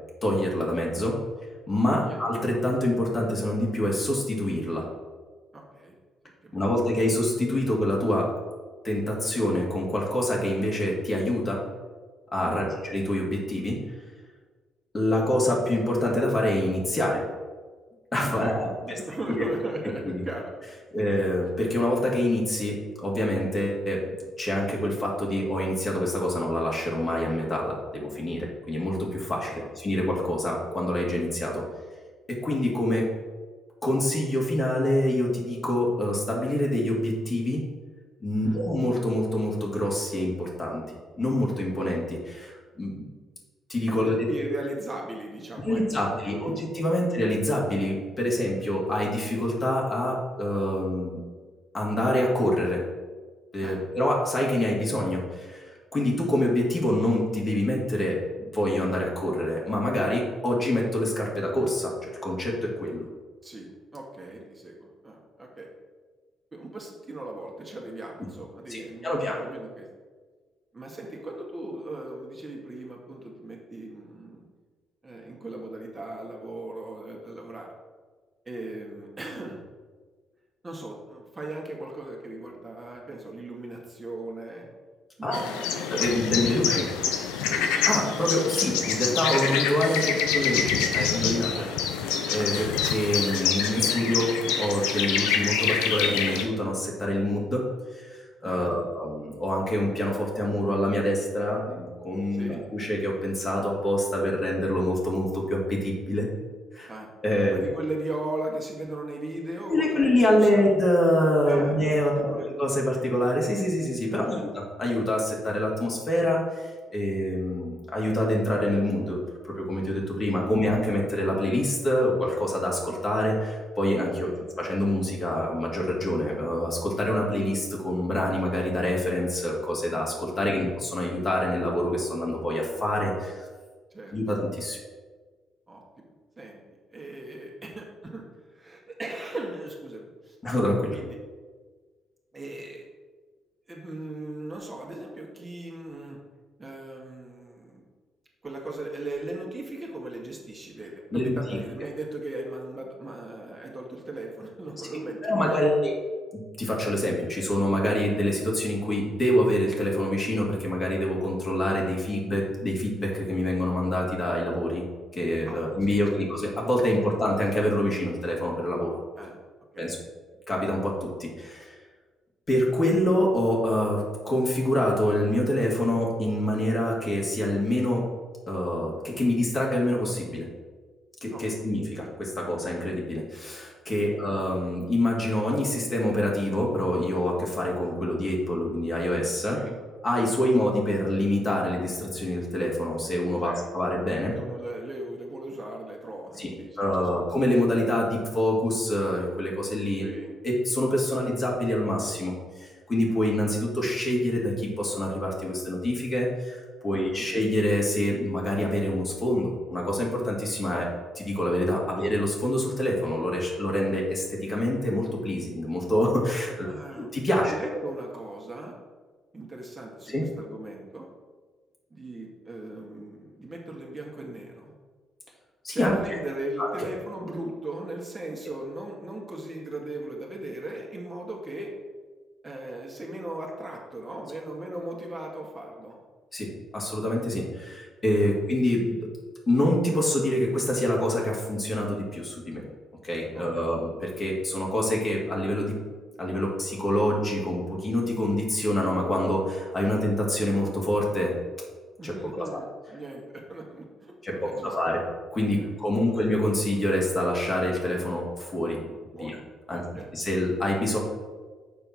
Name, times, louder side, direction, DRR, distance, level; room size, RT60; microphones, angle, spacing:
voice 1, 0.2-1.2 1.7-4.9 6.5-8.3 8.8-11.6 12.3-13.8 14.9-17.2 18.1-19.0 19.3-19.4 20.1-20.2 20.9-24.0 24.4-31.6 32.3-33.1 33.8-37.6 38.2-40.8 41.2-43.1 43.7-44.3 45.6-51.2 51.7-52.8 53.5-63.1 68.7-69.4 85.2-85.4 85.9-86.9 87.9-91.5 92.3-97.6 97.9-106.3 106.7-106.9 107.2-107.6 109.7-114.4 114.8-119.2 119.4-124.3 124.6-133.4 134.1-134.8 140.4-141.0 151.1-151.6 155.2-155.9 156.3-164.8 165.1-169.0 169.8-170.0 170.5-171.7 172.5-178.0 178.5-180.5 181.2-189.6 190.0-194.3 196.4-196.5 196.8-200.0 200.4-202.3 202.6-210.9 211.1-216.7 217.1-217.6 220.1-220.2 225.6-225.9 226.6-226.7 236.3-236.5 236.7-239.1 239.5-242.6 243.0-245.7 246.2-251.3 252.0-252.6 254.2-255.0 255.3-258.8 259.1-259.4 259.7-259.8 260.1-261.0, left 1 dB, 35° left, -2 dB, 2.5 m, -26 dB
voice 2, 5.5-6.0 6.2-6.6 12.4-12.7 18.4-20.6 29.4-29.6 38.3-38.6 43.9-46.7 47.0-47.1 53.6-53.8 63.4-65.7 66.5-69.9 70.7-74.5 75.0-77.7 78.5-79.6 80.6-84.7 85.2-85.9 86.3-86.4 87.4-87.7 91.5-91.8 98.4-98.8 102.3-102.6 106.9-107.1 107.5-110.7 111.5-112.5 114.1-114.5 124.2-124.5 130.5-130.7 133.9-134.4 135.7-135.8 136.4-136.6 136.9-138.3 138.5-140.4 140.9-141.2 142.3-142.8 143.7-146.2 146.6-147.9 148.4-155.6 165.4-166.2 169.2-169.4 169.7-170.0 181.3-181.4 184.0-184.2 189.5-189.8 193.4-193.6 194.3-197.1 200.0-200.3 206.9-207.4 211.9-212.1 216.6-217.1 217.4-218.7 219.3-221.1 221.9-224.7 225.7-231.7 232.4-236.0 238.2-238.3 243.3-243.6 252.0-255.1 255.5-256.2 259.2-260.1, right 2 dB, 30° right, -1 dB, 2.0 m, -38 dB
sound 1, 85.3-96.5, left 7 dB, 80° left, 0.6 m, -26 dB
7.1 x 4.4 x 5.9 m, 1.4 s
hypercardioid pair, 45°, 0 cm